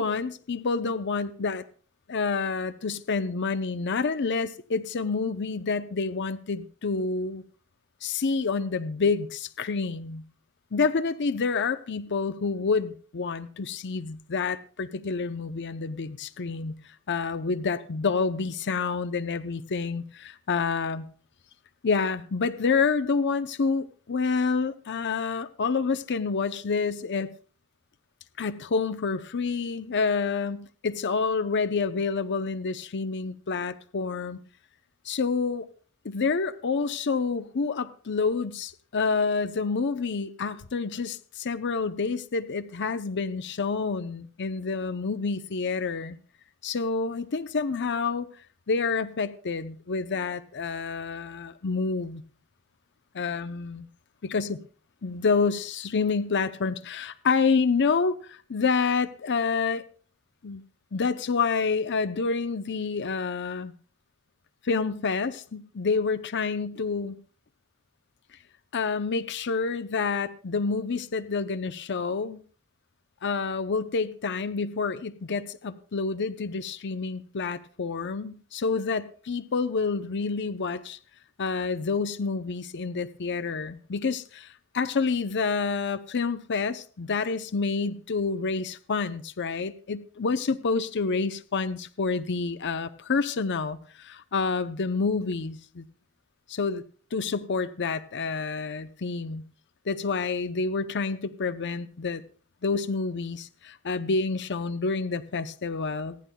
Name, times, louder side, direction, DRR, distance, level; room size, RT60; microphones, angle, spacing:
voice 1, 0.0-1.6 2.1-7.4 8.0-10.2 10.7-16.7 17.1-21.1 21.8-27.3 28.4-34.4 35.0-35.7 36.0-46.2 46.6-48.3 48.7-52.2 53.1-53.9 54.2-54.6 55.0-59.8 60.4-60.6 60.9-63.7 64.6-67.2 68.7-72.4 73.2-81.0 81.4-95.9 96.5-96.8 97.1-99.4 99.9-102.2 102.6-106.2, left 4 dB, 55° left, 12 dB, 0.7 m, -28 dB
27.5 x 11.0 x 2.3 m, 0.42 s
head